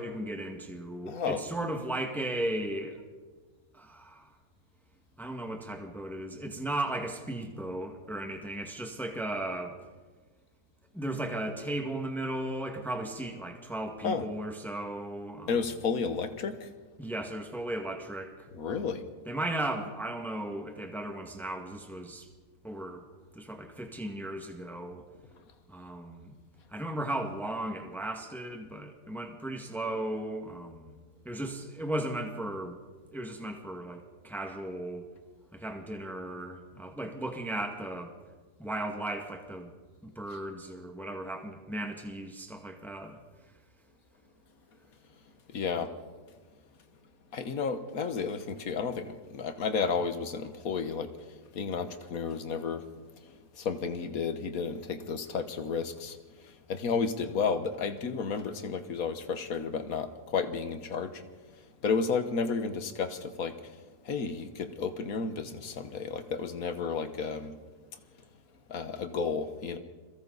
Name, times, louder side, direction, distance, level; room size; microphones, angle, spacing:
voice 1, 0.0-3.0 3.7-4.3 5.2-9.8 10.9-15.6 17.0-18.8 19.3-22.3 22.6-23.1 23.3-25.0 25.7-26.3 26.7-30.9 31.3-32.8 33.1-35.0 35.5-38.1 38.6-39.7 40.0-43.2, right 1 dB, ahead, 1.8 m, -36 dB
voice 2, 1.1-1.4 14.0-14.3 15.5-16.7 18.5-19.0 45.5-45.9 47.3-52.9 53.2-61.2 61.6-67.6 68.7-69.8, left 5 dB, 60° left, 1.7 m, -32 dB
30.0 x 22.5 x 4.1 m
omnidirectional pair, 1.8 m